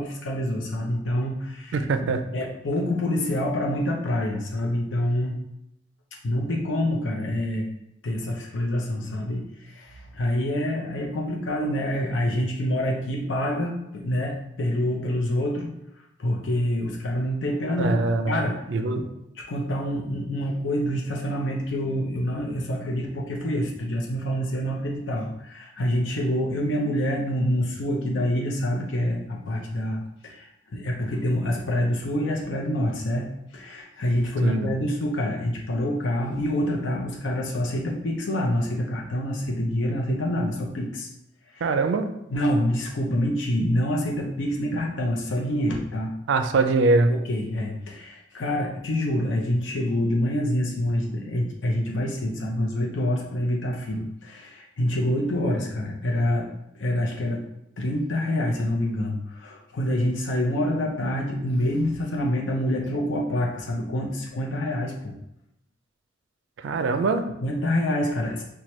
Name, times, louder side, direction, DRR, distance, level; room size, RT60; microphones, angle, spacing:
voice 1, 0.0-1.8 2.3-5.4 6.2-7.7 8.0-15.7 16.2-18.0 18.3-18.6 18.9-19.1 19.4-33.3 33.5-41.1 41.5-41.7 42.3-46.1 47.1-56.5 56.7-57.4 57.8-65.1 67.4-68.4, left 1 dB, 80° left, -1 dB, 0.6 m, -26 dB
voice 2, 1.7-2.2 17.8-18.4 18.7-19.0 34.4-34.7 41.6-42.1 46.3-47.1 66.6-67.3, right 3 dB, 75° right, 8 dB, 0.3 m, -22 dB
4.3 x 2.2 x 3.0 m, 0.83 s
head